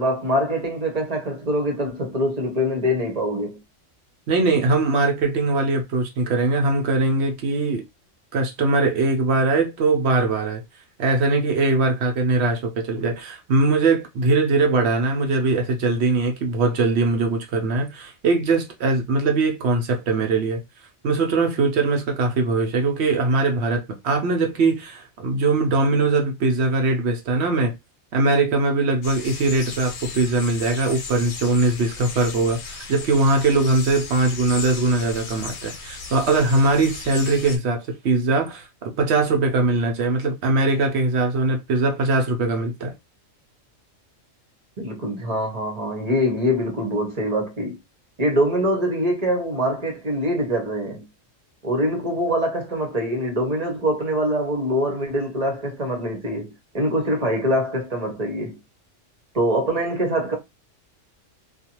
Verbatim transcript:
आप मार्केटिंग पे पैसा खर्च करोगे तब सत्रह सौ रुपये में दे नहीं पाओगे। नहीं नहीं, हम मार्केटिंग वाली अप्रोच नहीं करेंगे। हम करेंगे कि कस्टमर एक बार आए तो बार बार आए। ऐसा नहीं कि एक बार खा के निराश होकर चले जाए। मुझे धीरे धीरे बढ़ाना है, मुझे अभी ऐसे जल्दी नहीं है कि बहुत जल्दी मुझे कुछ करना है। एक जस्ट एज मतलब ये एक कॉन्सेप्ट है मेरे लिए। मैं सोच रहा हूँ फ्यूचर में इसका काफ़ी भविष्य है, क्योंकि हमारे भारत में आपने जबकि जो डोमिनोज अभी पिज्ज़ा का रेट बेचता है ना, मैं अमेरिका में भी लगभग इसी रेट पे आपको पिज्ज़ा मिल जाएगा, ऊपर नीचे उन्नीस बीस का फ़र्क होगा। जबकि वहाँ के लोग हमसे पाँच गुना दस गुना ज़्यादा कमाते हैं। तो अगर हमारी सैलरी के हिसाब से पिज़्ज़ा पचास रुपए का मिलना चाहिए, मतलब अमेरिका के हिसाब से उन्हें पिज़्ज़ा पचास रुपए का मिलता है। बिल्कुल, हाँ हाँ हाँ, ये ये बिल्कुल बहुत सही बात की। ये डोमिनोज ये क्या है, वो मार्केट के लीड कर रहे हैं और इनको वो वाला कस्टमर चाहिए नहीं। डोमिनोज को अपने वाला वो लोअर मिडिल क्लास कस्टमर नहीं चाहिए, इनको सिर्फ हाई क्लास कस्टमर चाहिए। तो अपना इनके साथ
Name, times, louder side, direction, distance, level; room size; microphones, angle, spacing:
voice 1, 0.0-3.6 44.8-47.8 48.2-51.1 51.6-58.6 59.3-60.3, equal, 35° right, 0.8 m, -24 dB
voice 2, 4.3-7.8 8.3-10.6 11.0-20.6 21.0-27.7 28.1-42.9, right 3 dB, 65° right, 0.8 m, -21 dB
sound 1, 29.0-37.6, left 4 dB, 85° left, 1.0 m, -36 dB
2.5 x 2.3 x 2.9 m
omnidirectional pair, 1.3 m